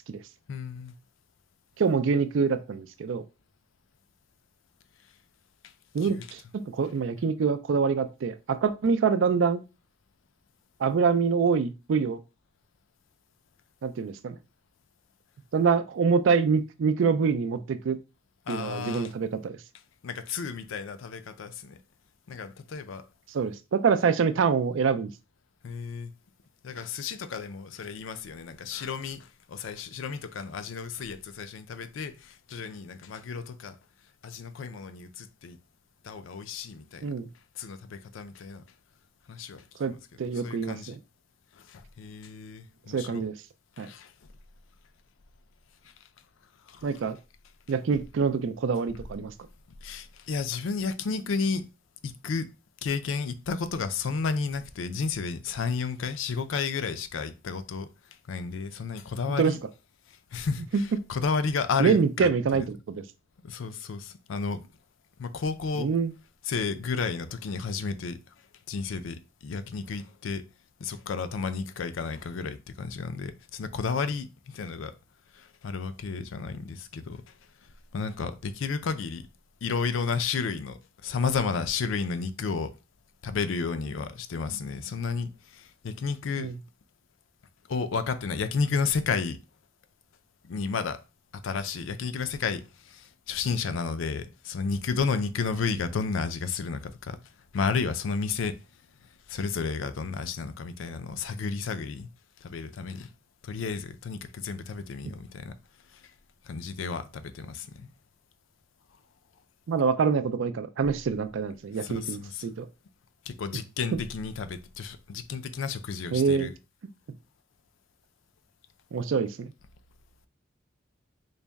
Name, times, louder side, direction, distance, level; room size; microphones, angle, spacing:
voice 1, 0.5-0.9 6.0-6.2 18.5-19.1 20.0-21.8 22.3-23.1 25.6-26.1 26.6-33.8 34.2-35.6 36.0-37.1 37.6-38.6 39.3-40.0 40.4-41.0 41.6-43.2 43.8-44.1 46.7-46.9 49.8-51.6 52.0-52.5 52.8-57.9 58.3-59.6 60.3-62.6 63.4-64.6 65.2-65.9 66.5-68.2 68.7-70.4 70.8-74.9 75.3-77.2 77.9-79.3 79.6-80.8 81.0-82.7 83.2-86.5 87.7-89.4 90.4-91.0 91.3-97.2 97.5-98.6 99.3-102.1 102.4-103.1 103.4-105.5 106.5-107.9 111.8-112.5 113.3-116.5, left 5 dB, 80° left, 0.4 m, -32 dB
voice 2, 1.8-3.2 5.9-9.6 10.8-12.2 13.8-14.4 15.5-18.0 18.5-19.6 23.3-25.1 37.0-37.3 39.8-41.0 42.9-43.3 43.8-43.9 46.8-47.2 47.7-49.3 59.4-59.5 60.7-60.8 61.8-63.0 65.8-66.1 86.4-86.5 109.7-112.7 116.1-116.5 118.9-119.5, right 5 dB, 75° right, 0.4 m, -25 dB
4.0 x 2.1 x 3.4 m
head